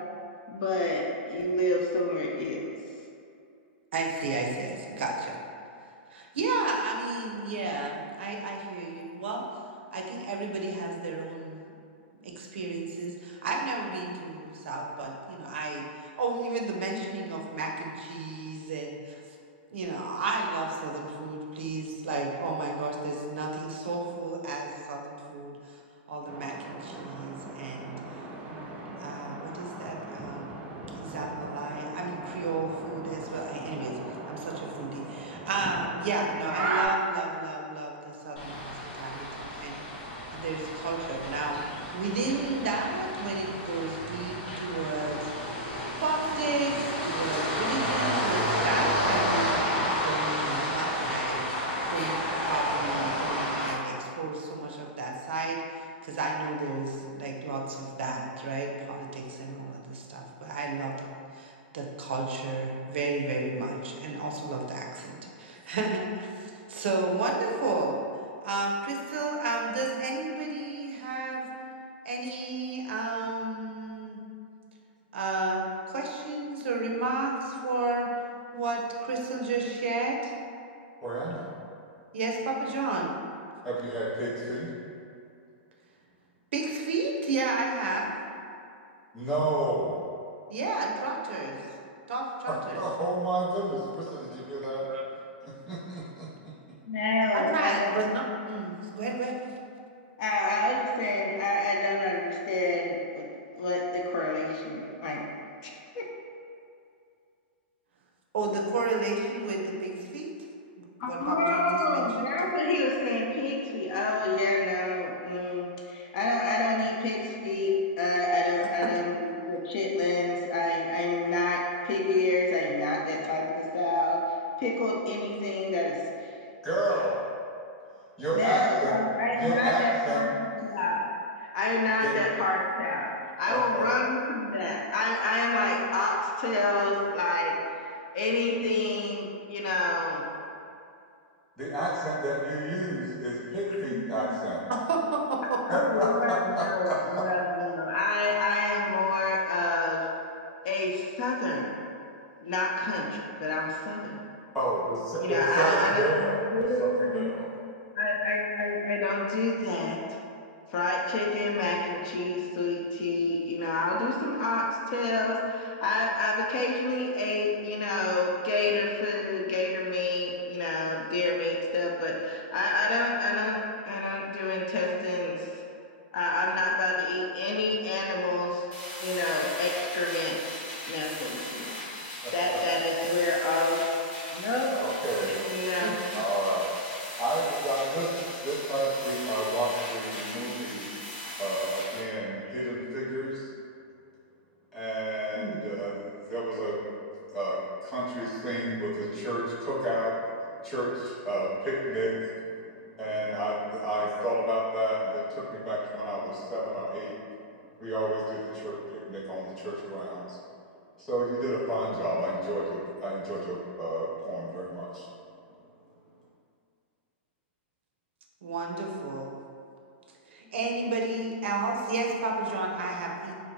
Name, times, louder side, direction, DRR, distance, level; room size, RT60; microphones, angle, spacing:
voice 1, 0.5-2.7 96.9-97.9 100.2-103.3 103.6-105.2 105.6-106.1 111.0-124.2 124.6-126.0 126.2-126.3 128.3-131.1 131.4-133.1 133.4-137.6 138.1-140.3 143.8-144.4 145.7-150.1 150.6-151.8 152.4-154.2 155.2-157.3 157.9-160.0 160.7-173.6 173.8-175.5 176.1-178.7 179.0-180.6 180.9-183.8 184.3-184.7 185.2-186.0, left 2 dB, 55° left, -1 dB, 0.5 m, -28 dB
voice 2, 3.9-5.4 6.1-9.4 9.9-11.7 12.2-19.2 19.7-25.8 26.1-39.8 40.3-41.6 41.9-45.3 46.0-51.4 51.9-68.0 68.4-71.5 72.0-74.2 75.1-78.1 78.5-80.3 82.1-83.2 86.5-88.1 90.5-91.7 92.1-92.9 94.9-95.1 97.3-99.3 108.3-110.3 110.8-112.3 118.8-118.9 144.7-146.0 155.5-155.9 185.8-186.0 195.3-195.6 218.4-219.4 220.3-223.4, right 3 dB, 80° right, 0 dB, 0.5 m, -32 dB
sound 1, 26.3-36.9, right 3 dB, 25° right, 0.4 m, -38 dB
sound 2, 38.4-53.7, equal, 75° left, 1.0 m, -31 dB
voice 3, 81.0-81.5 83.6-84.7 89.1-90.0 92.7-94.8 95.7-96.3 126.6-127.2 128.2-129.0 129.3-130.2 132.0-132.2 133.5-133.8 138.7-138.8 141.6-144.6 145.7-147.2 154.5-157.5 182.2-182.3 184.7-185.4 186.1-186.7 187.2-190.8 191.4-193.5 194.7-196.8 197.3-200.1 200.6-202.3 203.0-207.1 207.8-210.4 211.0-215.0, right 1 dB, 5° left, -11 dB, 1.2 m, -30 dB
sound 3, 178.7-192.0, left 1 dB, 25° left, 1.1 m, -39 dB
4.4 x 2.1 x 2.6 m, 2.5 s
hypercardioid pair, 130°, 6 cm